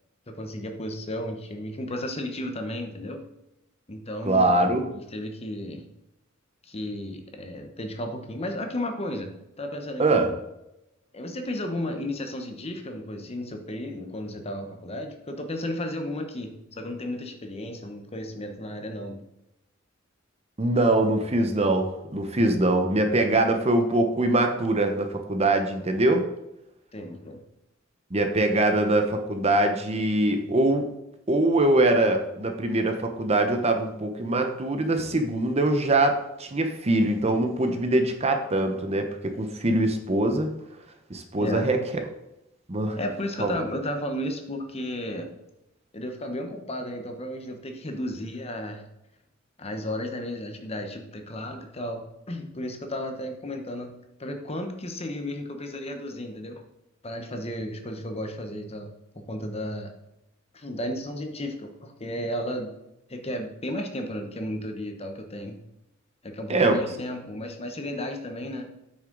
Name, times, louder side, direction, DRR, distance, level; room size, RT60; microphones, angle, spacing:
voice 1, 0.3-3.2 3.9-4.6 4.9-5.8 6.6-9.3 9.6-10.2 11.1-19.2 26.9-27.4 41.4-41.7 43.0-45.3 45.9-48.8 49.6-52.0 52.3-53.9 54.2-56.6 57.0-58.9 59.1-59.9 60.5-62.7 63.1-65.6 66.2-68.7, left 1 dB, 30° left, 5 dB, 1.1 m, -33 dB
voice 2, 4.2-4.9 10.0-10.3 20.6-26.3 28.1-30.8 31.3-40.5 41.1-41.8 42.7-43.0 43.4-43.5 66.5-66.8, right 2 dB, 30° right, 5 dB, 0.9 m, -23 dB
8.4 x 6.3 x 3.9 m, 0.86 s
head